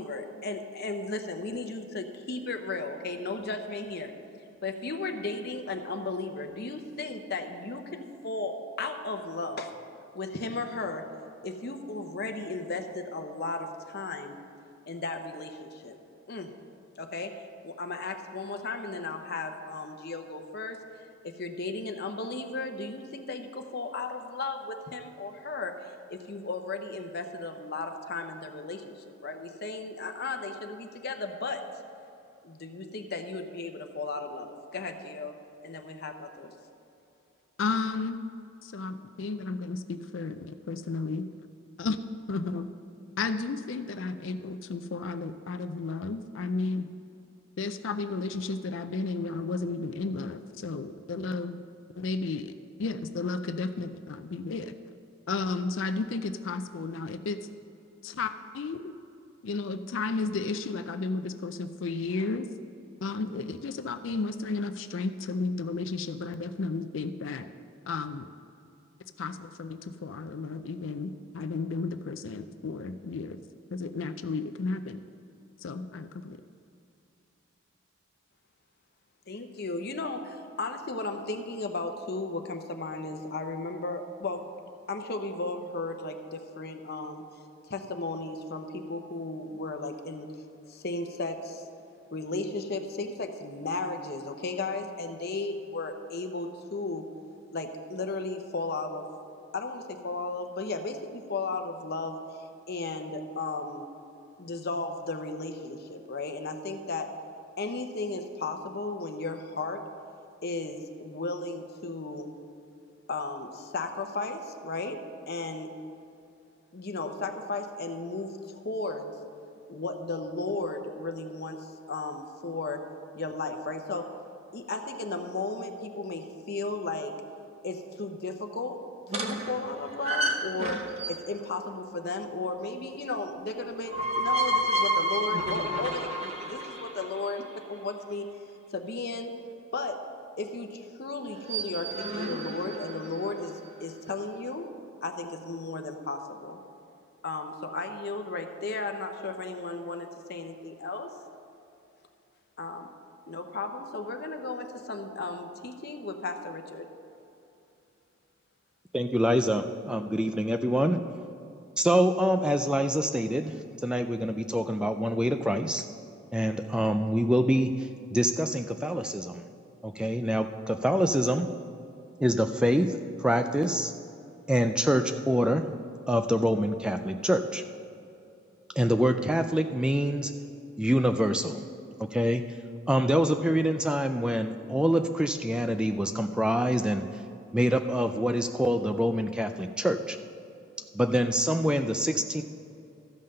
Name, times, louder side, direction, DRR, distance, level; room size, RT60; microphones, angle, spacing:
voice 1, 0.0-4.1 4.6-9.7 10.1-11.0 11.4-14.4 14.9-16.0 16.3-16.5 17.0-17.3 17.6-20.8 21.2-25.7 26.1-31.6 32.4-35.3 35.6-36.5 79.3-84.4 84.9-87.2 87.7-90.3 90.7-91.7 92.1-97.0 97.5-99.1 99.5-102.2 102.7-103.9 104.4-107.1 107.6-109.8 110.4-112.3 113.1-115.0 115.3-115.7 116.7-119.1 119.7-122.8 123.1-124.1 124.5-127.1 127.6-128.8 129.2-130.8 131.1-137.4 137.7-138.2 138.7-139.3 139.7-140.1 140.4-144.7 145.0-146.6 147.2-151.1 152.6-152.9 153.3-156.9, left 3 dB, 50° left, 6 dB, 0.8 m, -35 dB
voice 2, 37.6-38.2 38.6-41.3 41.8-42.0 42.3-42.7 43.2-46.9 47.6-51.6 52.0-52.5 52.8-54.7 55.3-57.4 58.0-58.9 59.4-62.5 63.0-67.5 67.9-68.3 69.2-73.4 73.7-75.0 75.6-76.4, left 3 dB, 70° left, 10 dB, 0.4 m, -33 dB
sound 1, 129.1-131.4 133.6-137.6 141.3-143.5, right 1 dB, 30° right, 1.0 m, -31 dB
voice 3, 158.9-161.0 161.8-163.5 163.8-165.8 166.3-169.5 169.8-171.5 172.2-173.9 174.5-175.6 176.1-177.6 178.8-180.3 180.8-181.6 182.0-182.4 182.9-187.0 187.5-190.2 190.9-192.4, equal, 5° right, 7 dB, 0.3 m, -26 dB
14.0 x 5.6 x 6.5 m, 2.7 s
head